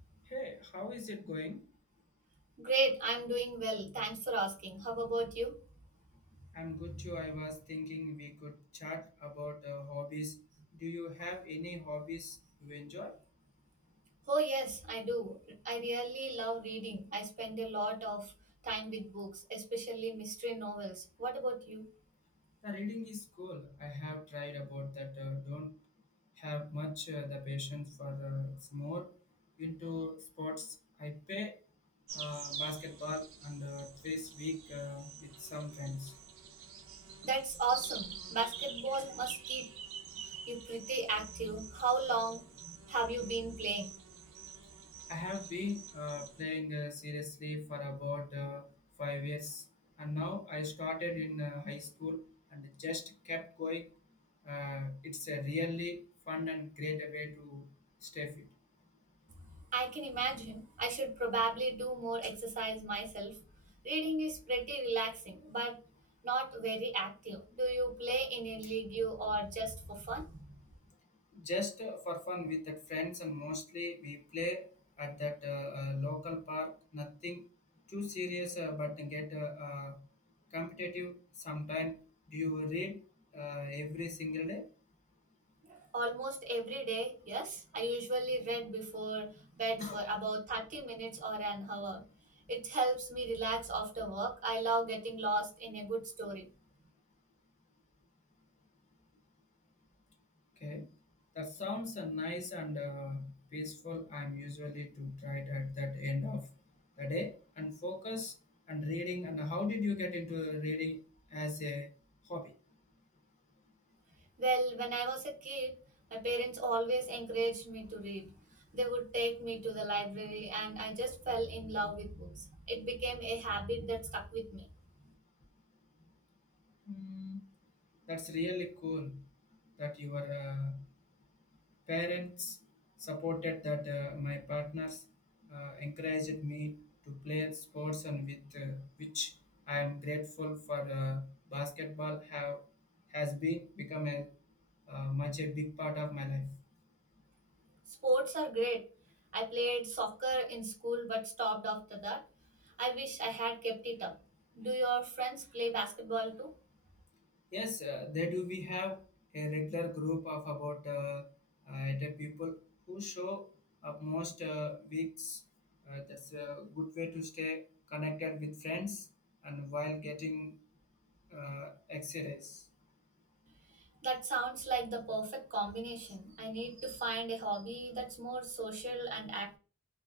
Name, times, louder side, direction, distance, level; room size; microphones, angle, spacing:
voice 1, 0.3-1.6 6.5-8.5 8.8-10.3 10.8-12.4 12.6-13.1 22.6-25.7 26.4-29.1 29.6-30.7 31.0-31.6 32.1-35.1 35.4-36.1 45.1-48.6 49.0-49.6 50.0-52.2 52.5-53.8 54.4-56.0 56.3-57.6 58.1-58.4 71.4-74.6 75.0-77.4 77.9-79.9 80.5-81.1 81.4-81.9 82.3-83.0 83.3-84.7 89.8-90.0 100.6-100.8 101.4-106.5 107.0-108.3 108.7-111.0 111.3-111.9 112.3-112.5 126.9-127.4 128.1-129.2 129.8-130.8 131.9-132.6 133.0-135.0 135.5-136.7 137.1-139.3 139.7-141.3 141.5-142.6 143.1-144.3 144.9-146.6 157.5-159.0 159.3-161.2 161.7-162.6 162.9-163.4 163.8-165.4 165.9-167.6 167.9-169.0 169.4-170.5 171.3-172.6, left 2 dB, 35° left, 0.6 m, -38 dB
voice 2, 2.6-5.5 6.8-7.1 14.3-15.4 15.6-18.3 18.6-21.8 37.2-39.7 40.2-43.9 59.7-63.3 63.8-65.8 66.2-70.4 85.7-89.3 89.5-92.0 92.5-96.5 114.4-115.7 116.1-118.3 118.7-124.7 148.0-148.8 149.3-152.2 152.8-154.2 154.5-156.5 174.0-179.6, right 2 dB, 40° right, 0.7 m, -35 dB
sound 1, 32.1-46.4, right 8 dB, 75° right, 0.5 m, -47 dB
3.0 x 2.5 x 2.3 m
head